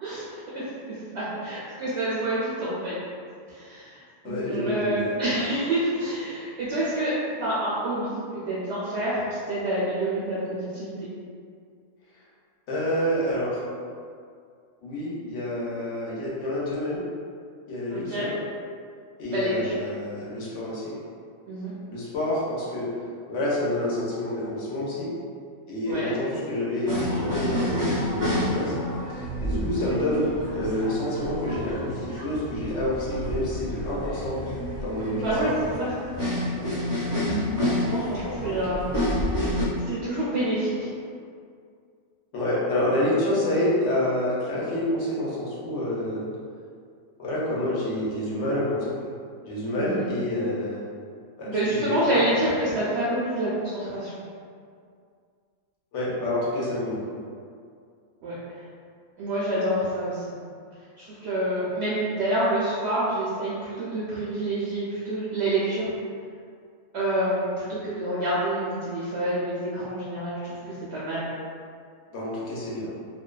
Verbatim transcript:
C'est ça, parce que ça se voit vite, en fait. Ouais, Mais heu j'imagine. et toi, est-ce que tu as un hobby que tu aimes bien faire, qui t'aide à améliorer ta productivité? Heu, alors oui, il y a il y a il y en a deux même. Il y a la OK. lecture et La lecture. heu, le sport aussi. Mmh mh. Le sport parce que, voilà, ça me donne un sentiment d'accomplissement aussi et heu, Ouais. d'autant plus que j'avais j'avais été dans une équipe de foot de base et du coup, ça me donne, heu, le sentiment que j'ai accompli quelque chose, que j'ai avancé, même si c'est que un pour cent dans mon Bah, ouais, objectif. c'est ça. Honnêtement, franchement, c'est, heu, c'est toujours bénéfique. Ouais, alors la lecture, ça aide à clarifier les pensées dans le sens où, heu, voilà quoi, moi j'ai j'ai du mal à concentrer. J'ai du mal Mmh mh. et heu, bah, tout Bah, est justement, bête. j'allais dire que ça favorise la concentration. Ouais, bah, en tout cas, ça m'aide beaucoup. Ouais. Moi, j'adore ça aussi. Je trouve que même d'ailleurs, le soir, j'essaye plutôt de privilégier plutôt la lecture, hem, plutôt que de regarder mon téléphone, les écrans en général, je trouve que c'est pas mal. Bah, en tout cas, c'est bien.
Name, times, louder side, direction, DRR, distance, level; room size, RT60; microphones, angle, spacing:
voice 1, 0.0-3.0 3.5-10.9 17.9-18.3 19.3-19.5 21.5-21.7 25.8-26.1 29.5-29.8 35.2-35.9 37.9-39.1 39.7-40.9 49.8-50.0 51.4-54.1 58.2-58.4 59.2-60.2 61.0-65.9 66.9-71.2, right 1 dB, 65° right, -9 dB, 0.7 m, -27 dB
voice 2, 4.2-5.1 12.7-13.6 14.8-17.0 17.7-18.3 19.2-20.9 21.9-22.9 23.3-25.1 25.7-28.7 29.1-34.4 34.8-35.3 42.3-46.3 47.2-49.1 49.4-50.8 51.4-52.3 55.9-57.0 72.1-72.9, left 1 dB, 65° left, -6 dB, 0.9 m, -28 dB
sound 1, 26.9-39.7, equal, 20° right, 0.7 m, -29 dB
2.5 x 2.3 x 2.2 m, 2.2 s
omnidirectional pair, 1.5 m